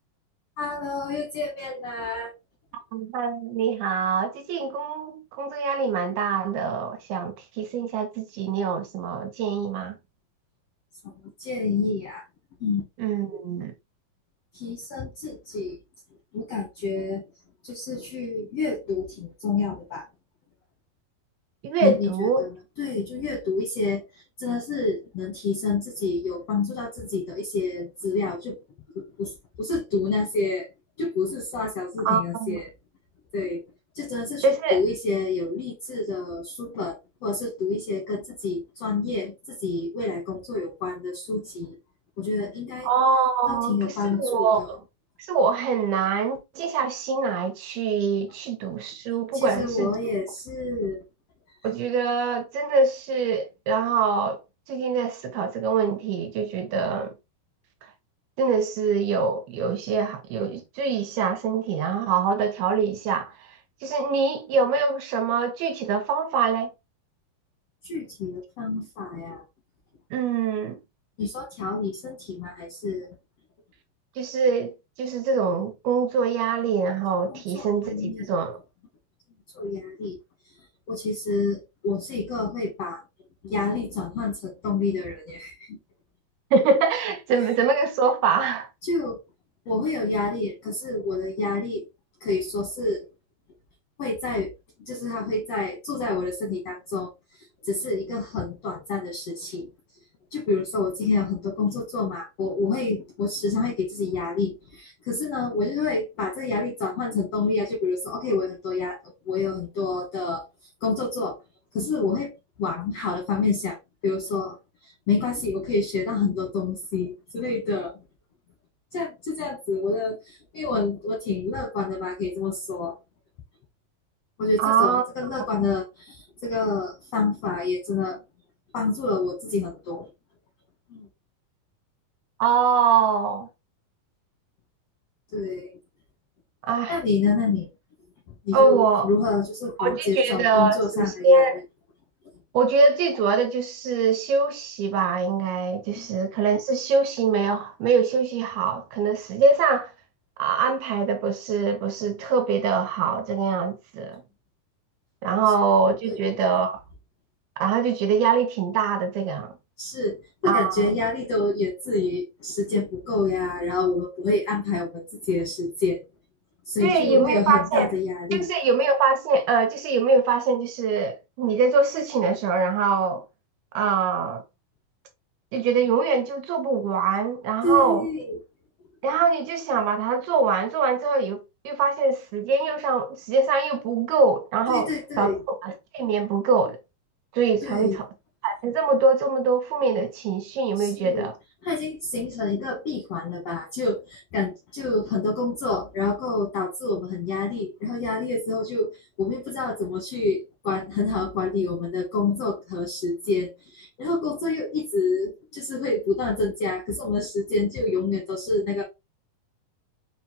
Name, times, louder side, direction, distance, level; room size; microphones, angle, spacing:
voice 1, 0.6-2.3 11.0-11.1 11.4-12.2 12.6-12.9 14.5-15.8 16.3-17.2 17.6-20.1 21.8-22.5 22.8-24.0 24.4-28.6 28.9-29.3 29.6-30.7 31.0-32.7 33.3-33.6 33.9-41.8 42.2-42.9 43.5-44.7 49.3-51.0 67.8-69.4 71.2-73.1 77.3-78.3 79.5-80.2 80.9-83.0 83.4-85.8 88.8-89.2 89.7-91.8 92.2-93.1 94.0-94.5 94.9-97.1 97.6-99.7 100.3-109.0 109.2-110.4 110.8-111.4 111.7-112.3 112.6-113.8 114.0-114.6 114.8-118.0 118.9-122.9 124.4-128.2 128.7-130.1 130.9-131.1 135.3-135.7 136.9-137.7 138.4-141.5 145.9-146.1 156.1-156.5 159.8-160.2 160.4-166.0 166.7-168.5 177.6-178.4 184.7-185.4 187.6-188.0 190.8-191.3 191.6-208.8, left 3 dB, 75° left, 1.4 m, -27 dB
voice 2, 2.9-10.0 13.0-13.7 21.6-22.5 32.1-32.6 34.4-34.8 42.8-44.8 45.2-50.0 51.6-54.4 54.7-57.1 58.4-63.5 63.8-66.7 70.1-70.8 74.2-78.6 86.5-88.7 124.6-125.0 125.5-125.7 132.4-133.5 136.6-137.0 138.5-139.1 139.8-141.6 142.5-149.9 150.4-154.2 155.2-156.8 157.6-159.5 160.4-160.9 166.8-167.9 168.3-173.2 173.7-174.4 175.5-178.1 179.0-185.3 185.6-186.8 187.3-188.1 188.4-191.4, right 5 dB, 85° right, 2.7 m, -23 dB
6.5 x 2.3 x 2.8 m
omnidirectional pair, 4.3 m